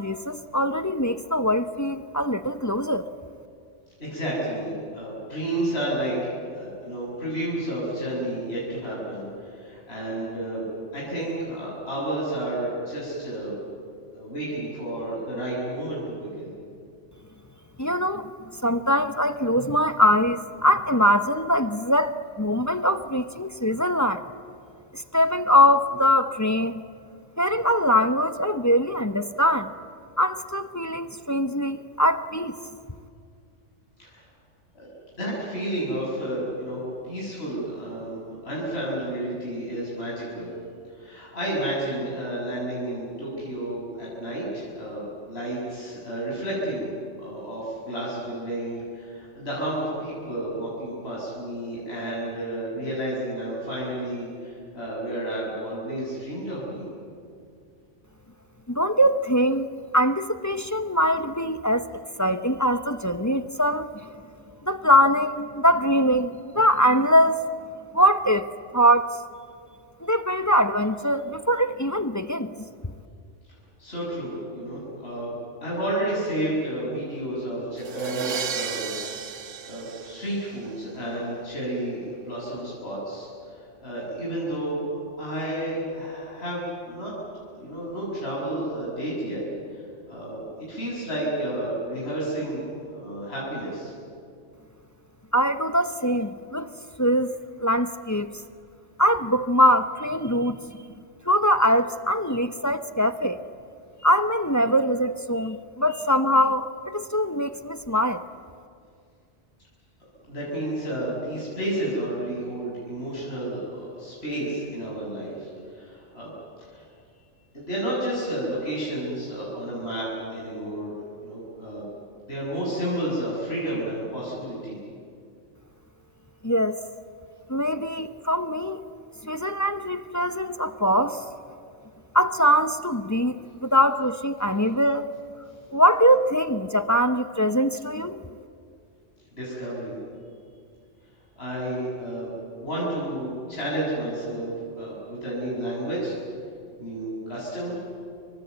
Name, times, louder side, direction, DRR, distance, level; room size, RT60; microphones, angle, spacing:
voice 1, 0.0-3.0 17.8-18.3 18.6-24.2 24.9-26.8 27.4-29.7 30.2-32.6 58.7-59.7 59.9-61.9 62.2-64.1 64.6-67.5 67.9-68.5 68.7-69.2 70.0-72.6 95.3-96.7 97.0-97.3 97.6-98.3 99.0-100.6 101.3-103.4 104.0-108.2 126.4-126.8 127.5-128.8 129.2-131.2 132.1-135.1 135.7-138.2, equal, 20° left, 9 dB, 0.7 m, -22 dB
voice 2, 4.0-6.2 6.5-10.6 10.9-13.6 14.1-16.5 34.0-34.2 34.7-34.9 35.1-40.5 41.0-46.9 47.2-56.9 73.8-79.4 79.7-83.3 83.8-84.8 85.2-87.1 87.6-89.4 90.1-90.4 90.7-93.9 110.3-116.3 116.7-116.8 117.5-120.9 121.2-121.9 122.3-124.8 139.3-140.0 141.4-142.3 142.6-146.1 146.8-147.8, right 1 dB, 55° left, -6 dB, 7.3 m, -31 dB
sound 1, 77.8-80.7, right 7 dB, 80° right, 1.5 m, -32 dB
29.5 x 25.0 x 8.2 m, 2.3 s
omnidirectional pair, 1.3 m